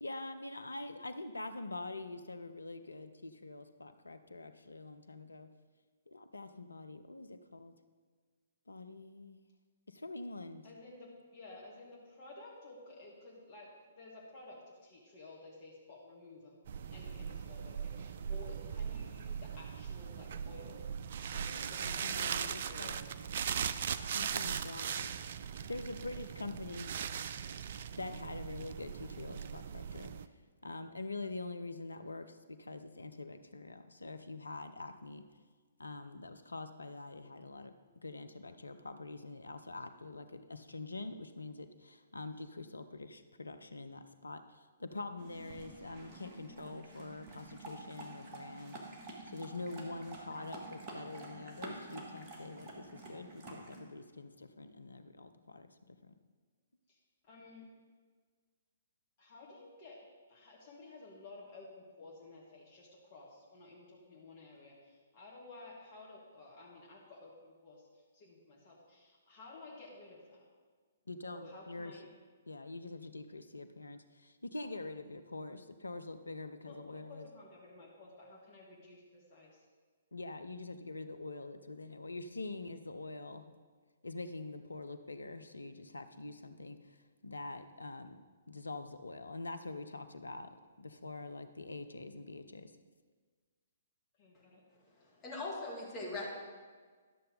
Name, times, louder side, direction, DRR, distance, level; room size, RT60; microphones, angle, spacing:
voice 1, 0.0-5.5 6.1-7.7 8.7-9.4 9.9-10.7 21.5-23.0 24.1-25.1 25.7-26.9 27.9-30.1 30.6-35.2 35.8-37.7 38.0-48.8 49.2-56.1 71.1-71.9 72.5-77.3 80.1-83.5 84.0-87.0 87.2-88.2 88.5-92.7, left 2 dB, 75° left, 9 dB, 0.6 m, -45 dB
voice 2, 10.6-16.5 16.9-20.8 21.3-22.9 49.7-49.9 56.9-57.0 57.2-57.6 59.2-60.0 60.3-70.4 71.2-72.1 76.6-76.8 77.1-79.6 94.2-94.6, left 2 dB, 35° left, -4 dB, 2.0 m, -53 dB
sound 1, 16.7-30.3, right 7 dB, 50° right, 0.3 m, -39 dB
sound 2, 45.2-53.8, right 2 dB, 30° right, 1.6 m, -49 dB
voice 3, 94.3-96.3, left 2 dB, 20° left, -6 dB, 2.4 m, -42 dB
12.0 x 6.6 x 3.9 m, 1.5 s
figure-of-eight pair, 125°, 0 cm